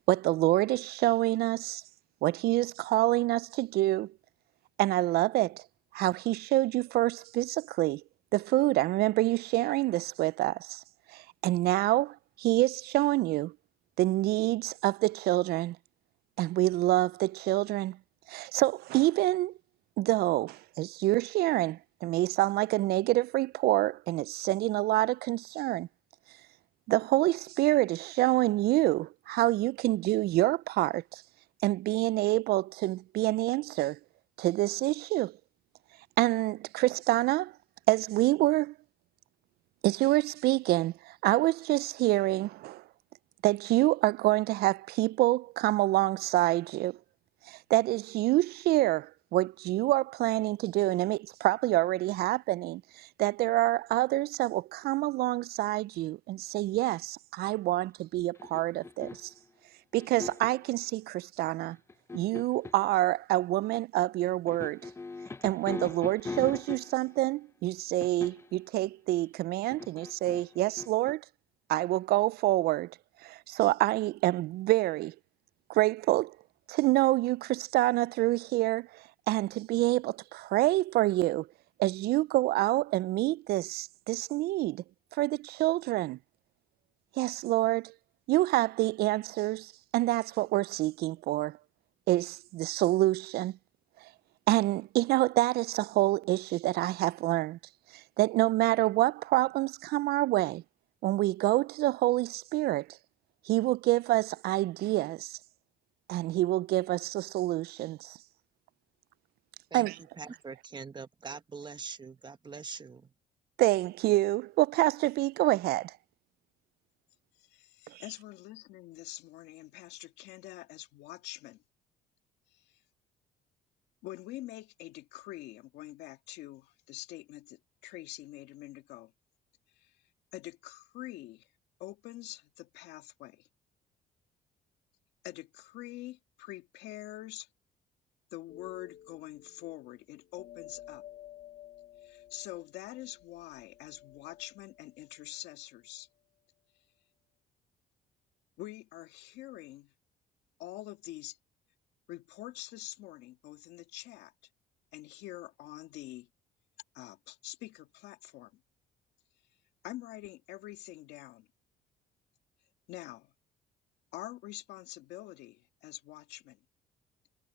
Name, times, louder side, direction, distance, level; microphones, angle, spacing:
voice 1, 0.1-1.8 2.2-4.1 4.8-5.6 5.9-8.0 8.3-10.8 11.1-13.5 14.0-15.8 16.4-18.0 18.3-19.5 20.0-25.9 26.9-31.2 31.6-34.0 34.4-35.4 36.2-37.5 37.9-38.7 39.8-42.8 43.4-47.0 47.5-59.3 59.9-61.8 62.1-64.9 65.4-71.2 71.7-73.0 73.2-75.1 75.7-76.4 76.7-81.5 81.8-84.8 85.1-86.2 87.2-87.9 88.3-91.6 92.1-93.6 94.5-97.6 98.2-100.6 101.0-102.9 103.5-105.4 106.1-108.2 109.7-110.0 113.6-115.9 117.9-118.0, right 17 dB, 70° right, 0.4 m, -27 dB
sound 1, 58.3-59.4 60.0-60.6 61.6-62.9 64.5-67.2 68.0-68.6 69.7-71.1, left 3 dB, 15° left, 0.6 m, -40 dB
voice 2, 110.2-113.1, right 5 dB, 25° right, 1.4 m, -43 dB
voice 3, 117.4-121.6 122.5-122.8 124.0-129.1 129.8-129.9 130.3-131.5 131.8-133.5 135.2-137.5 138.3-141.0 142.0-146.1 148.6-149.9 150.6-151.4 152.1-154.3 154.9-156.3 156.9-158.6 159.8-161.5 162.9-163.3 164.1-166.6, left 16 dB, 85° left, 2.2 m, -45 dB
sound 2, 138.5-145.6, left 12 dB, 65° left, 1.1 m, -53 dB
cardioid pair, 110°, 17 cm